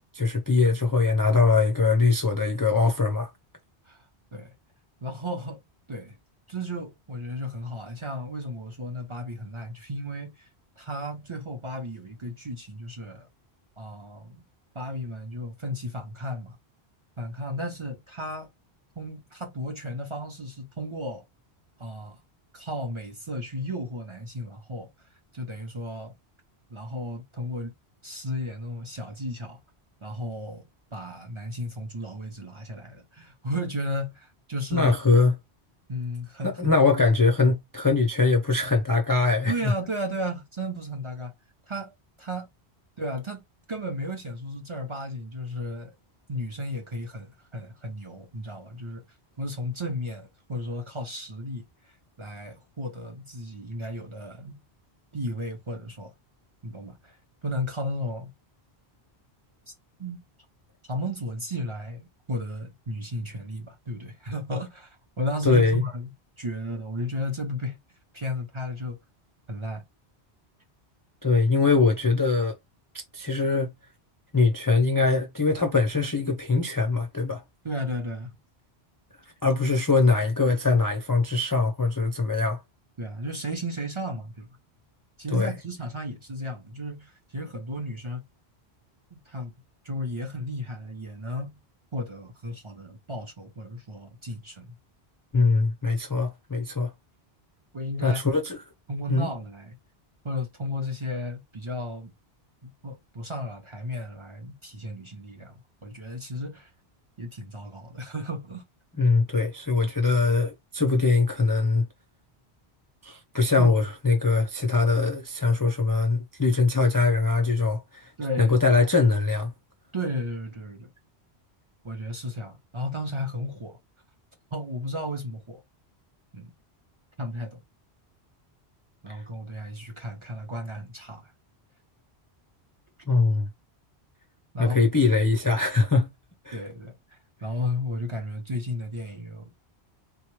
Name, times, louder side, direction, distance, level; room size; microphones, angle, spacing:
voice 1, 0.0-3.3 34.7-35.3 36.4-39.7 65.4-65.8 71.2-72.5 73.1-73.7 74.3-77.4 79.4-82.6 85.3-85.5 95.3-96.9 98.0-98.6 99.1-99.3 109.0-111.9 113.0-118.1 118.4-119.5 133.1-133.5 134.6-136.1 136.5-136.6, left 3 dB, 30° left, 0.4 m, -22 dB
voice 2, 5.0-5.6 5.9-6.2 6.5-10.5 10.8-13.3 13.8-14.5 14.7-16.6 17.2-18.5 19.0-21.2 21.8-22.2 22.5-24.9 25.3-26.1 26.7-27.7 28.0-29.6 30.0-30.7 30.9-35.2 35.9-36.7 39.5-41.3 41.7-42.5 43.0-46.0 46.3-49.0 49.4-51.7 52.2-54.6 55.1-56.1 56.6-57.2 57.4-58.3 60.0-60.2 60.9-66.1 66.4-67.8 68.1-69.0 69.5-69.8 77.6-78.3 83.0-84.5 85.2-88.2 89.1-89.5 89.8-91.6 91.9-94.7 97.7-98.2 98.9-99.7 100.2-102.1 102.6-106.7 107.2-108.6 113.6-113.7 118.2-118.7 119.9-120.9 121.8-123.8 124.5-125.6 126.3-126.5 127.2-127.6 129.0-131.3 134.5-134.9 136.5-139.5, left 1 dB, 35° right, 0.6 m, -34 dB
3.6 x 2.3 x 3.0 m
omnidirectional pair, 1.1 m